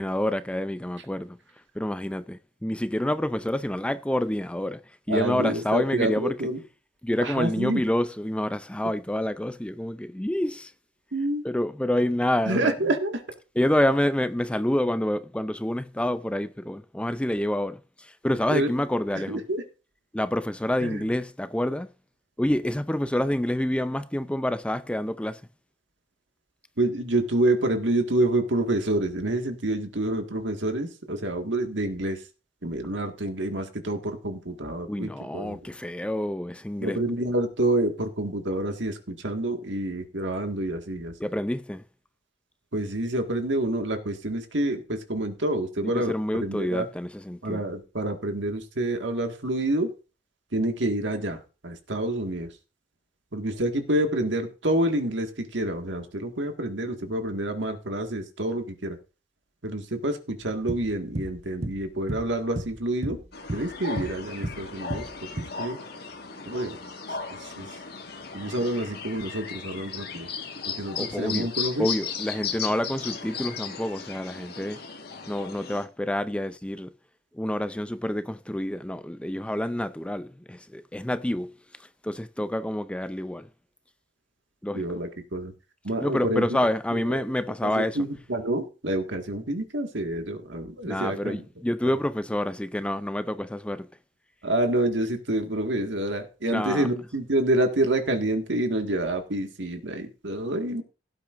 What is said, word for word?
coordinadora académica, me acuerdo. Pero imagínate, ni siquiera una profesora, sino la coordinadora. Y ella me Ay, abrazaba y está me quería cuidando todo. porque yo era como Ah, el niño sí. piloso y me abrazaba y toda la cosa. Y yo como que, "Ish". Pero, pero hay nada, o sea, ella todavía me, me, me saluda cuando, cuando subo un estado por ahí, pero bueno, vamos a ver si le llego ahora. Pero ¿sabes de quién me acordé, Alejo? La profesora de inglés, ¿te acuerdas? Oye, esas profesoras de inglés vivían más tiempo embarazadas que dando clase. Pues yo tuve, por ejemplo, yo tuve fue profesores, en ese sentido yo tuve fue profesores, o sea, hombres de inglés, que me dieron harto inglés, más que todo por computador, Uy, uy, qué no, cosa. qué feo ese Yo inglés. aprendí harto eh, por computador así, escuchando y grabando y así, y ¿Y así. aprendiste? Pues sí, se aprende uno, la cuestión es que, pues como en todo, usted Hay que para ser muy aprender a, autodidacta en ese sentido. para, para aprender usted a hablar fluido, tiene que ir allá, a Estados Unidos. Porque usted aquí puede aprender todo el inglés que quiera, o sea, usted lo puede aprender, usted puede aprender a armar frases, todo lo que quiera. Pero usted para escucharlo bien y, enten- y poder hablarlo así fluido, tienes que vivir allá en Estados Unidos, porque es que, hombre, es- es- ellos hablan así como nosotros, hablan rápido. Porque O- nosotros tenemos Obvio, un profe, obvio. La gente no habla con subtítulos tampoco, o sea, la gente no, no te va a esperar y a decir una oración súper deconstruida. No, ellos hablan natural, es, es nativo. Entonces toca como que darle igual, de lógico. verdad, qué cosa. Ma- No, pero, Por pero ejemplo, sabes, a mí me, me pasaba educación eso. física, ¿no? La educación física, cero, a mí me Nada, parecía pero yo tuve cansado. profesor, así que no, no me tocó esa suerte. Ah, no, yo sí tuve profesora. Y antes en No, un sitio donde era tierra caliente y nos llevaba a piscina y todo. Y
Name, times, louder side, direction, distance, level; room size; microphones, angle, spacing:
voice 1, 0.0-1.4 1.8-4.8 5.1-6.4 7.0-10.7 11.4-12.7 13.6-19.4 20.1-21.9 22.4-25.4 34.9-37.0 41.2-41.8 45.8-47.6 70.9-71.5 71.8-74.8 75.3-76.9 77.3-81.6 82.0-83.5 84.6-84.9 86.0-88.0 90.8-93.9 96.4-96.9, left 1 dB, 5° left, 0.4 m, -28 dB
voice 2, 5.1-6.6 7.2-7.8 11.1-11.4 12.5-13.2 18.5-18.7 19.3-19.6 20.8-21.1 26.8-32.2 32.6-35.6 36.8-41.1 42.7-46.9 47.4-49.9 50.5-51.4 51.6-52.5 53.3-59.0 59.6-63.2 63.5-65.3 65.6-65.8 66.4-66.8 67.4-67.7 68.3-70.3 70.8-71.9 84.7-85.5 85.8-86.7 87.1-87.2 87.6-91.4 91.8-91.9 94.4-100.8, right 1 dB, 80° right, 1.9 m, -28 dB
sound 1, 60.7-61.4 61.6-61.8 62.1-63.2 63.5-64.6 64.9-65.4, right 1 dB, 35° right, 1.2 m, -32 dB
sound 2, 63.3-75.8, left 6 dB, 55° left, 1.8 m, -36 dB
17.0 x 8.8 x 2.6 m
head